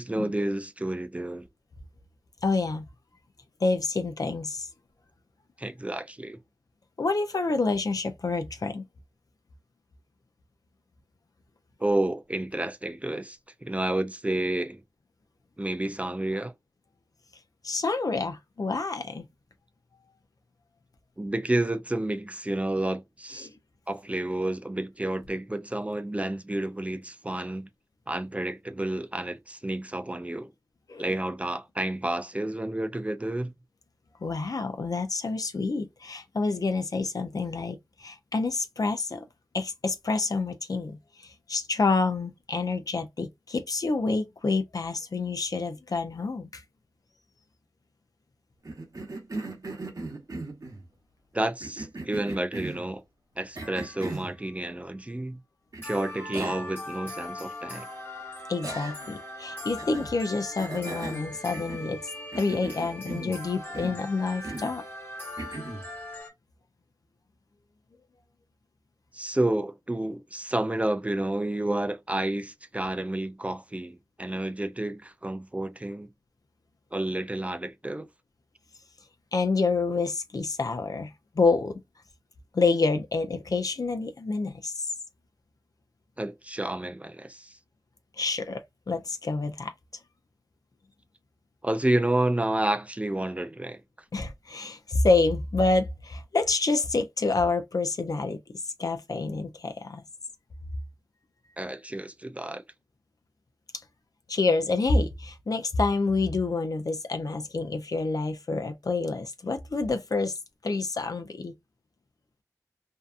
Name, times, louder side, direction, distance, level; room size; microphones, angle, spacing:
voice 1, 0.0-1.5 5.6-6.4 11.8-14.8 15.6-16.5 21.2-23.5 23.9-27.7 28.1-30.5 31.0-33.5 51.3-53.0 53.4-55.4 55.8-57.9 69.1-76.1 76.9-78.1 86.2-87.6 91.6-93.8 101.6-102.6, right 1 dB, 20° right, 0.3 m, -30 dB
voice 2, 2.4-2.9 3.6-4.7 7.0-8.8 17.6-19.3 30.9-31.1 34.2-39.2 39.5-46.6 58.5-62.0 62.3-64.8 79.3-81.8 82.5-84.9 88.2-89.7 94.1-98.4 98.8-100.0 104.3-110.3 110.6-111.5, left 3 dB, 70° left, 0.5 m, -28 dB
Cough, 48.6-50.8 51.6-52.9 53.5-54.3 55.7-55.8 56.3-56.7 57.1-57.2 58.6-59.2 59.8-60.2 60.6-62.0 62.3-63.4 63.7-64.0 64.4-64.8 65.4-65.9, right 2 dB, 65° right, 0.9 m, -38 dB
sound 1, 53.6-54.2 55.8-66.3, left 1 dB, 30° left, 1.1 m, -40 dB
2.7 x 2.3 x 2.4 m
wide cardioid pair, 65°, 7 cm